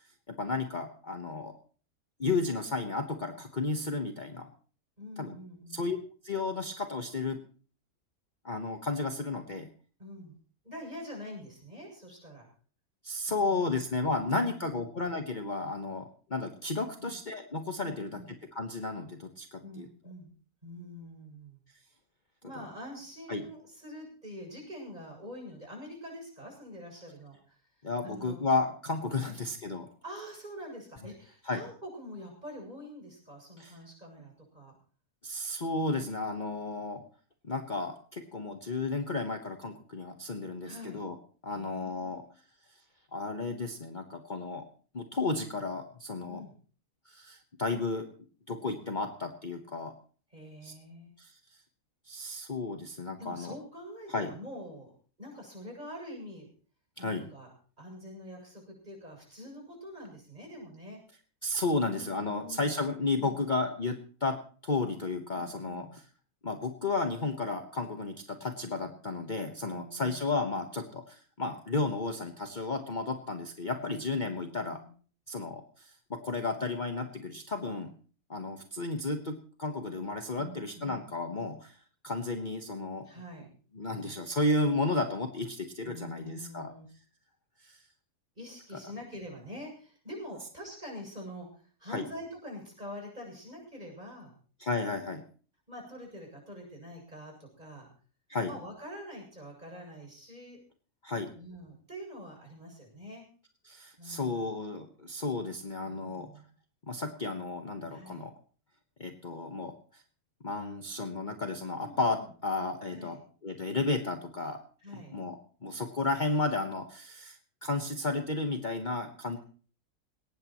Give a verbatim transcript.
やっぱ何かあの、有事の際に後から確認するみたいな、うんうんう多分そういん。う活用の仕方をしてる、あの、感じがするので、うん。だ、嫌じゃないんですね、そしたら。そうですね、まあ、何かが起こらなければ、あの、なんだ、記録として残されてるだけって感じなので、どっちかっうんていうと。うん。うーん。まあ、ただ安はい。心するっていう事件が多いのでアメリカですか？住んでらっしゃるの。いや、僕あのは韓国なんですけど。ああ、そうなんですか。え、韓はい。国もやっぱり多いんですか？その監視カメラとか。そうですね、あの、なんか、結構もうじゅうねんくらい前から韓国には住んでるんですけはい。ど、あええ。の、あれですね、なんかこの、もう当時からその、うん。だいぶどこ行ってもあったっていうか、へえ。そうです、なんでかあのもそう考えたらはい。もう、なんかそれがある意味、なんはい。か安全の約束っていうか、普通のことなんですね、でもね。そうなんですよ。あの、最うん。初に僕が言った通りというか、その、ま、僕は日本から韓国に来た立場だったので、その、最初うん。は、まあ、ちょっと、まあ、量の多さに多少は戸惑ったんですけど、やっぱりじゅうねんもいたら、その、ま、これが当たり前になってくるし、多分、あの、普通にずっと韓国で生まれ育ってるうんうん。人なんかはもう完全にその、はい。なんでしょう、そういうものだと思って生きてきてるじゃないうですか。ーん。意識だからしなければね。でも確かにその、犯はい。罪とかに使われたりしなければはいはいはい。ま、撮れてるか撮れてないかとか、ま、はい。分からないっちゃ分からないし、はい。うん、っていうのはありますよね。うん。そう、そうですね。あの、うん。ま、さっきあの、なんだろう、こはい。の、えっと、もう、マンションの中でそのアうんうん。パあ、えっはい。とえっと、エレベーターとか、はい。もうもうそこら辺まであの、監視されてるみたいなかん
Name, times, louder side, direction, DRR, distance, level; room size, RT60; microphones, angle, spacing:
voice 1, 0.3-1.5 2.2-4.5 5.2-5.4 5.7-6.0 6.2-7.4 8.4-9.7 13.0-18.2 18.5-19.9 23.3-23.4 27.8-29.9 31.5-31.6 33.6-33.7 35.2-37.0 37.4-41.1 41.4-42.2 43.1-44.6 44.9-46.4 47.0-48.0 48.5-49.9 50.6-50.7 51.2-51.4 52.1-53.5 54.1-54.3 57.0-57.2 61.4-64.4 64.6-66.0 66.4-74.8 75.3-77.9 78.3-81.8 82.0-83.0 83.8-86.7 87.6-87.8 91.9-92.0 94.6-95.2 98.3-98.5 101.0-101.3 103.6-106.3 106.9-108.3 109.0-110.0 110.4-113.2 113.4-114.6 114.9-119.4, left 3 dB, 30° left, 5 dB, 1.4 m, -33 dB
voice 2, 5.0-5.9 10.0-10.4 10.6-12.5 16.7-17.2 17.8-18.3 19.6-20.3 20.6-21.6 22.4-28.4 29.1-29.3 30.0-34.8 35.8-37.1 40.6-41.0 41.5-42.3 46.3-46.5 50.3-51.1 53.2-54.9 55.2-56.5 57.0-57.5 57.8-61.0 61.7-62.7 63.2-63.4 65.3-66.0 69.7-70.4 73.8-74.9 80.4-81.1 83.0-83.5 85.8-86.9 88.4-94.4 95.7-97.9 98.4-100.6 101.3-103.3 104.0-104.5 105.8-106.5 107.9-108.3 111.8-112.3 112.9-113.2 114.8-115.2, equal, 25° right, 1 dB, 7.5 m, -46 dB
20.0 x 18.5 x 3.1 m, 0.41 s
omnidirectional pair, 1.6 m